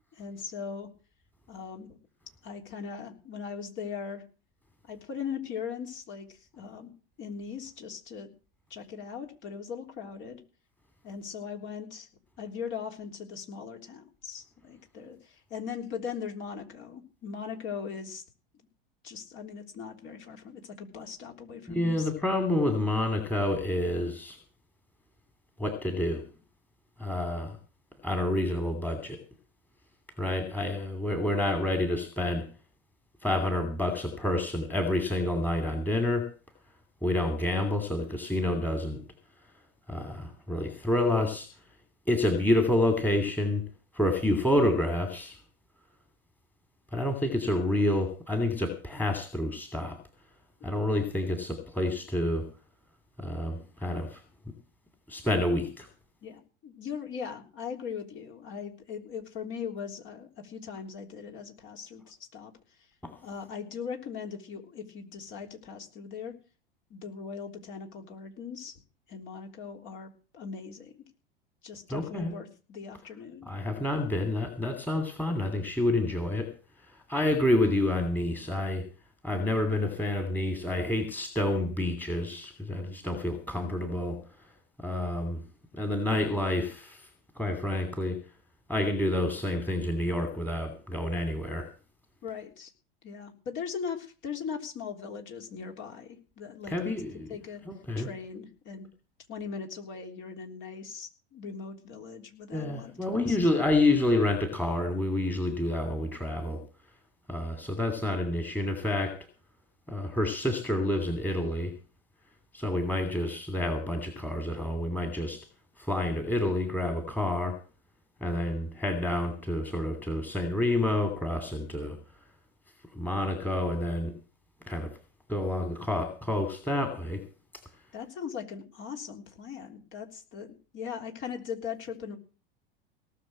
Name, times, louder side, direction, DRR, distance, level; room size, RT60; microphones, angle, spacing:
voice 1, 0.1-0.9 1.5-2.0 2.4-4.2 4.9-6.9 7.2-8.3 8.7-10.4 11.0-12.1 12.4-18.2 19.0-22.1 56.2-62.5 63.2-66.4 66.9-68.8 69.1-70.9 71.6-73.5 92.2-92.7 93.0-96.9 97.3-97.6 98.0-98.9 99.3-103.4 127.9-132.2, left 6 dB, 40° left, 3 dB, 3.5 m, -39 dB
voice 2, 21.7-24.4 25.6-26.2 27.0-27.6 28.0-29.2 30.2-32.4 33.2-36.3 37.0-39.0 39.9-41.5 42.1-43.7 43.9-45.4 46.9-50.0 50.6-52.5 53.2-54.2 55.1-55.9 63.0-63.1 71.9-72.3 73.5-76.5 77.1-78.8 79.2-84.2 84.8-85.4 85.7-87.1 87.4-88.2 88.7-91.7 96.7-97.3 97.7-98.1 102.5-106.6 107.3-109.2 109.9-111.7 112.5-115.4 115.8-117.6 118.2-122.0 123.0-124.1 124.7-124.9 125.3-127.2, left 1 dB, 5° left, 5 dB, 2.5 m, -28 dB
18.5 x 6.6 x 7.6 m, 0.36 s
figure-of-eight pair, 90°, 30 cm